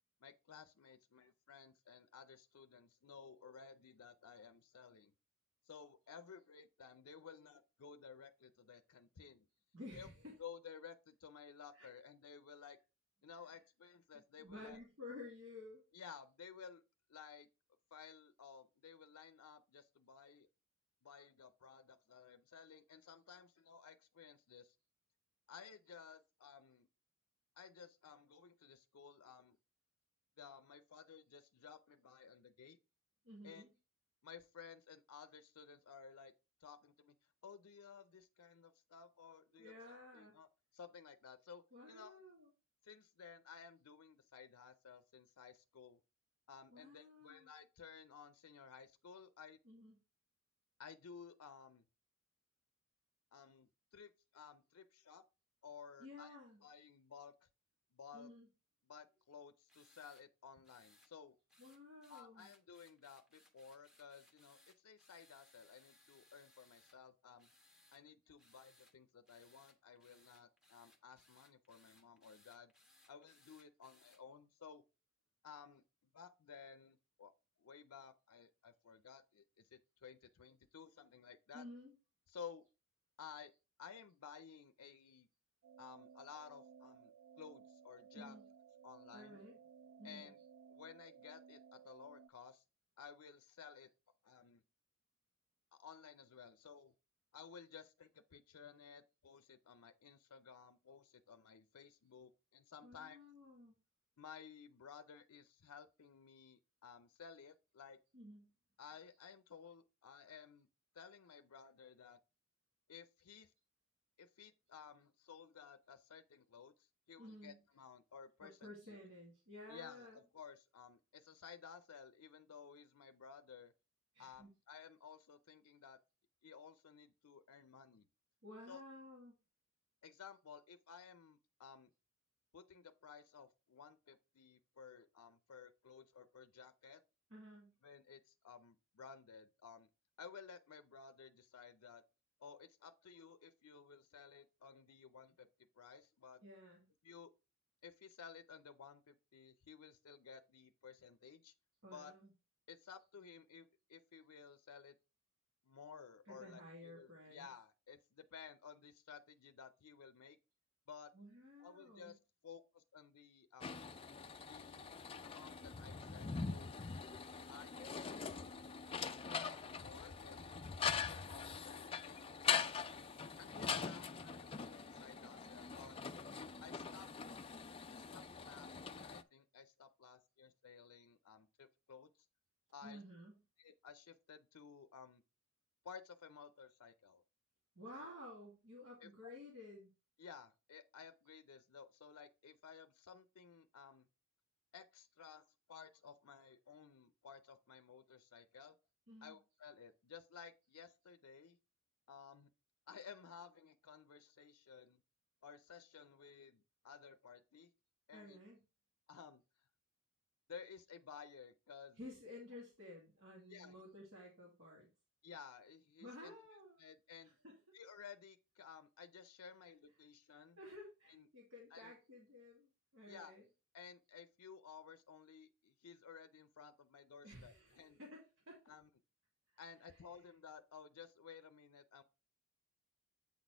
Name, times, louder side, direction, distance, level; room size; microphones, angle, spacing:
voice 1, 0.2-5.1 5.6-9.5 9.9-10.1 10.4-12.8 13.2-14.8 15.9-16.8 17.1-17.5 17.9-20.5 21.0-24.8 25.5-26.9 27.6-29.6 30.4-32.8 33.4-33.6 34.2-36.3 36.6-37.1 37.4-39.7 40.1-42.2 42.8-46.0 46.5-49.6 50.8-51.8 53.3-55.2 55.6-57.5 57.9-58.3 58.8-61.4 62.1-67.5 67.9-72.7 73.1-74.8 75.4-75.8 76.1-77.3 77.6-81.6 82.3-82.7 83.2-83.5 83.8-85.3 85.8-88.4 88.8-89.4 90.0-90.4 90.7-92.6 93.0-93.9 94.2-94.6 95.7-96.9 97.3-103.2 104.2-108.0 108.8-110.7 110.9-112.2 112.9-113.5 114.2-119.0 119.7-123.7 124.2-126.0 126.4-128.1 128.7-128.8 130.0-131.9 132.5-137.0 137.8-139.9 140.2-142.0 142.4-145.5 145.8-146.4 147.0-147.3 147.8-151.5 151.9-152.1 152.7-155.0 155.6-160.4 160.9-161.1 161.6-163.9 164.5-166.7 167.5-168.5 169.3-172.3 173.4-176.0 176.6-177.1 177.9-182.3 182.7-183.0 183.6-185.2 185.8-187.2 188.0-188.1 189.0-189.3 190.2-194.1 194.7-195.4 195.7-198.8 199.2-201.6 202.1-202.5 202.9-205.0 205.4-207.7 208.1-208.4 209.1-209.4 210.5-212.0 213.5-213.8 215.2-216.4 216.8-217.4 217.7-220.6 221.0-221.3 221.7-221.9 223.1-223.3 223.7-228.0 228.7-228.9 229.6-232.0, left 6 dB, 85° left, 0.5 m, -56 dB
voice 2, 9.7-10.4 11.7-11.9 14.1-15.8 33.2-33.7 39.5-40.4 41.7-42.5 46.7-47.5 49.6-50.0 56.0-56.6 58.1-58.5 61.6-62.5 81.5-81.9 88.1-88.4 89.1-89.6 90.0-90.3 102.8-103.7 108.1-108.5 117.2-117.6 118.4-120.2 124.1-124.5 128.4-129.3 137.3-137.8 146.4-146.9 151.8-152.3 156.3-157.5 161.1-162.1 182.8-183.4 187.8-189.9 199.1-199.4 208.1-208.6 212.0-214.9 216.0-216.8 217.2-217.6 220.3-223.4 227.2-228.6 229.5-229.6, left 1 dB, 60° right, 2.0 m, -54 dB
sound 1, 59.7-60.2 60.6-61.1 61.5-67.0 67.4-68.0 68.4-68.9 69.3-74.2, left 2 dB, 5° right, 1.2 m, -69 dB
sound 2, 85.6-92.3, right 7 dB, 80° right, 0.4 m, -60 dB
sound 3, 163.6-179.2, left 6 dB, 25° left, 0.3 m, -43 dB
8.4 x 4.2 x 4.5 m
head